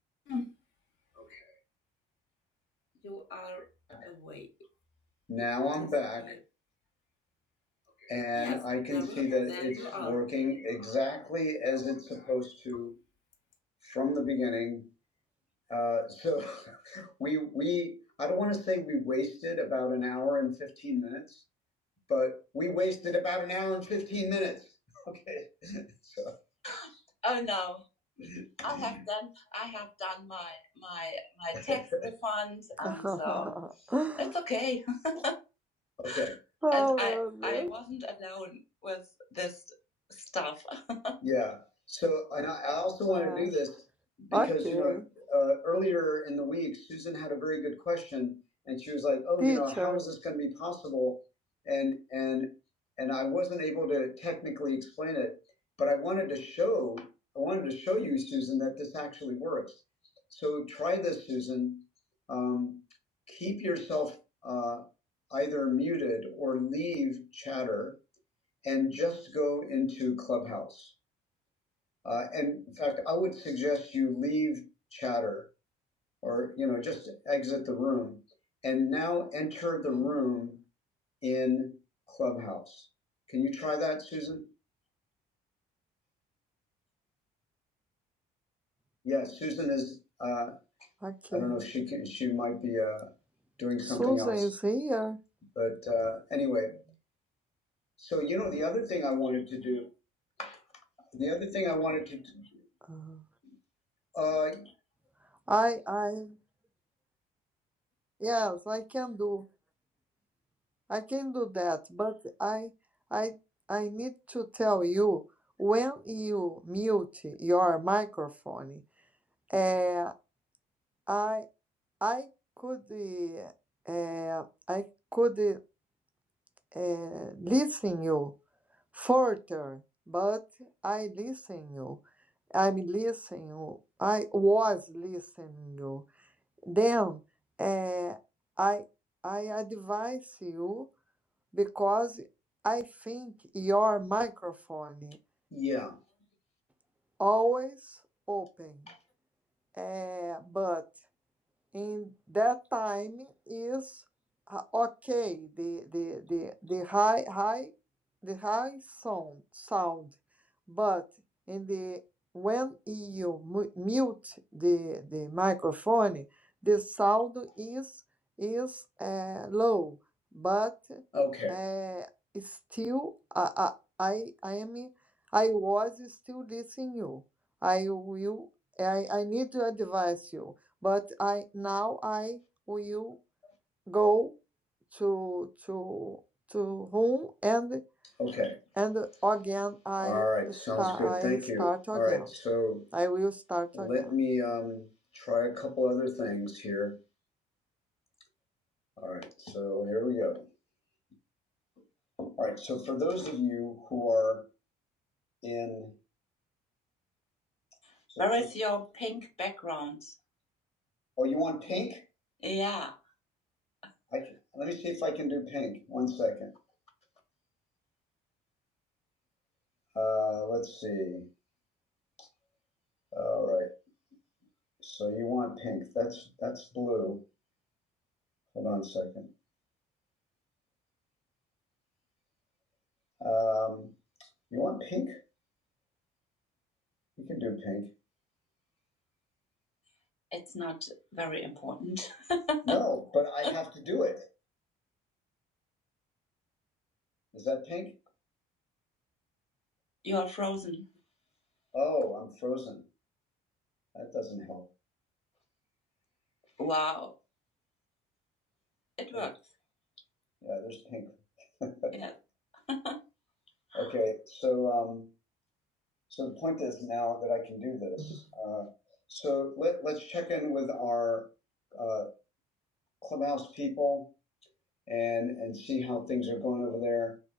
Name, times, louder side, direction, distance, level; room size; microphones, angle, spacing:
voice 1, 0.3-0.6 1.1-1.6 3.0-3.7 4.0-4.5 5.8-5.9 6.2-6.4 8.0-11.1 11.6-12.3, left 3 dB, 70° left, 0.7 m, -43 dB
voice 2, 5.3-6.4 8.1-12.9 13.8-14.9 15.7-21.4 22.1-24.6 25.0-26.3 26.6-27.8 28.2-33.5 34.2-35.3 36.0-36.4 36.7-37.2 37.4-39.0 39.3-39.5 40.1-43.8 44.2-45.0 45.3-48.4 48.7-51.2 51.7-52.5 53.0-55.4 55.8-57.1 57.3-59.7 60.3-61.8 62.3-62.8 63.3-64.2 64.4-64.9 65.3-67.9 68.6-70.9 72.0-75.4 76.2-78.2 78.6-80.6 81.2-81.8 82.1-82.9 83.3-84.5 89.0-90.6 91.3-93.1 93.6-94.5 95.6-96.8 98.0-99.9 100.4-100.6 101.1-102.5 104.1-104.7 145.5-146.0 148.9-149.0 171.1-171.6 188.2-188.6 190.0-192.9 193.7-194.9 195.1-197.0 199.0-200.5 202.2-204.5 205.4-206.0 208.1-210.1 211.2-212.0 212.4-212.9 214.1-216.5 219.9-221.3 222.2-222.3 223.1-223.7 224.8-227.2 228.5-229.3 233.2-233.9 234.5-235.2 237.2-237.9 240.3-244.3 247.3-247.9 250.0-250.8 251.7-252.8 253.9-254.6 256.6-257.1 259.0-259.3 260.4-261.1 261.6-262.1 262.7-263.0 263.7-265.1 266.1-268.7 269.1-271.3 271.7-272.1 273.0-274.1 274.9-277.2, left 2 dB, 30° left, 0.9 m, -32 dB
voice 3, 32.8-34.3 35.1-35.2 36.6-37.7 43.1-43.5 44.3-45.0 49.4-50.0 79.8-80.2 91.0-91.6 93.8-95.2 102.9-103.2 105.5-106.4 108.2-109.5 110.9-112.7 113.1-113.4 113.7-115.2 115.6-118.8 119.5-120.1 121.1-121.5 122.0-122.3 122.6-123.5 123.9-124.9 125.1-125.6 126.7-128.3 128.9-129.8 130.1-132.0 132.5-136.0 136.7-137.2 137.6-138.2 138.6-138.8 139.2-140.9 141.5-142.3 142.6-145.2 147.2-148.0 148.3-148.9 149.8-150.8 151.7-154.0 154.5-157.7 158.2-160.1 160.7-161.0 161.5-162.0 162.3-166.2 166.6-167.9 168.4-170.0 170.3-171.0 171.5-172.1 172.3-173.7 174.0-174.9 175.3-177.2 177.6-178.5 178.8-180.5 180.8-182.4 182.7-183.2 183.9-184.3 184.9-186.2 186.5-187.8 188.8-190.3 190.8-192.3 192.9-194.1, right 1 dB, 5° right, 0.3 m, -31 dB
2.6 x 2.1 x 2.3 m
hypercardioid pair, 60°, 20 cm